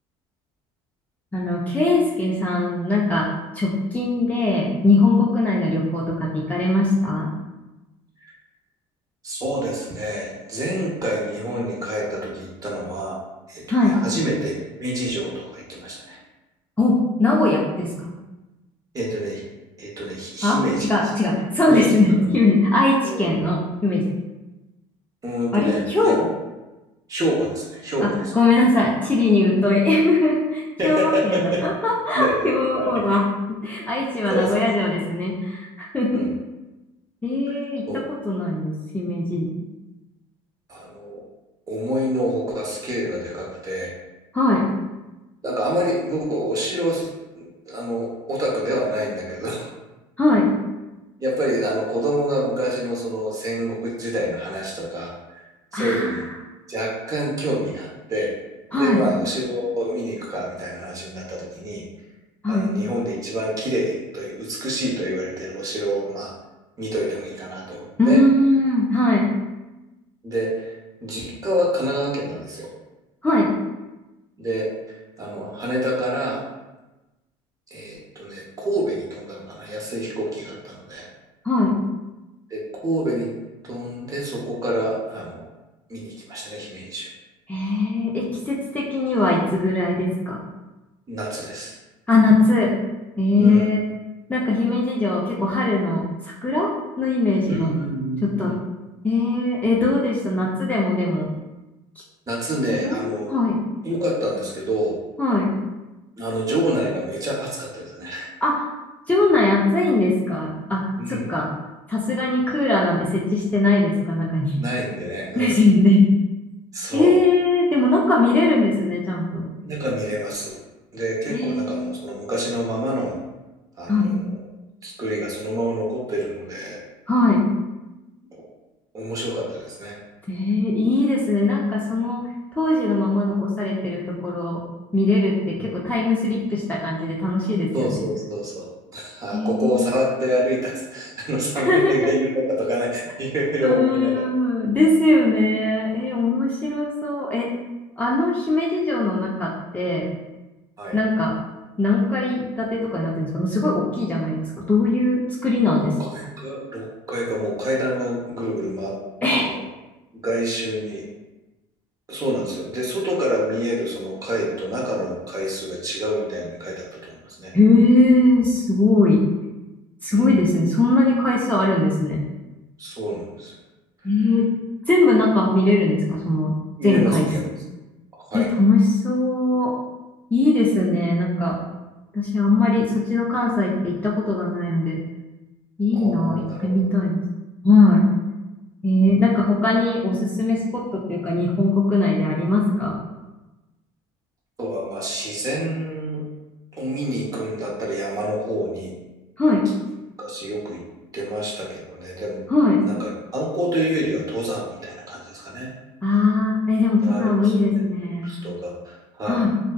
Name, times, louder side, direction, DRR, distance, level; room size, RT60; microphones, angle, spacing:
voice 1, 1.3-3.3 3.5-7.3 13.7-14.0 16.8-18.1 20.4-24.0 25.5-26.3 28.0-36.3 37.2-39.6 44.3-44.6 50.2-50.5 55.7-56.3 58.7-59.0 62.4-62.8 68.0-69.3 73.2-73.5 81.4-81.8 87.5-90.4 92.1-92.7 93.2-93.9 94.3-97.7 98.2-98.6 99.0-101.3 102.7-103.6 105.2-105.6 108.4-108.6 109.1-111.5 111.9-114.6 115.4-116.1 116.9-119.5 121.3-121.9 123.9-124.2 127.1-127.5 130.3-132.3 132.5-134.6 134.9-138.0 139.3-140.1 141.6-142.1 143.6-147.5 148.0-150.1 150.9-151.3 151.8-155.9 159.2-159.4 167.5-169.2 170.0-172.2 174.0-174.5 174.9-176.5 176.8-177.3 178.3-179.7 180.3-181.6 182.1-185.0 185.8-187.2 187.6-188.1 188.8-193.0 199.4-199.7 202.5-202.8 206.0-208.3 209.3-209.5, left 2 dB, 15° left, -5 dB, 0.4 m, -20 dB
voice 2, 9.2-13.2 13.5-16.2 18.9-19.4 19.8-21.1 21.6-22.3 23.0-23.4 25.2-26.2 27.1-28.3 30.8-31.6 32.1-32.9 34.3-34.7 36.1-36.3 37.5-37.6 37.9-38.0 40.7-41.2 41.7-43.9 45.4-49.7 51.2-55.4 55.7-56.3 56.7-58.3 58.7-61.8 62.5-66.3 66.8-68.2 70.2-70.8 71.0-72.7 74.4-76.4 77.7-81.1 82.5-83.3 83.7-85.5 85.9-87.1 91.1-91.8 93.4-93.7 97.5-98.5 102.3-103.4 103.8-105.0 106.2-108.3 110.9-111.3 114.5-115.6 116.7-117.1 119.6-120.6 120.9-123.2 123.8-124.2 124.8-126.8 128.9-130.0 135.6-135.7 137.7-144.2 150.8-151.0 155.7-158.9 159.3-159.7 160.1-161.1 162.1-167.5 170.1-170.3 172.8-173.5 176.8-177.4 178.3-178.5 185.9-186.9 194.6-196.3 196.7-198.9 200.2-200.8 201.1-202.4 202.8-205.7 207.0-207.9 208.2-209.4, equal, 30° right, -3 dB, 0.7 m, -27 dB
2.6 x 2.2 x 2.2 m, 1.0 s
supercardioid pair, 95°, 12 cm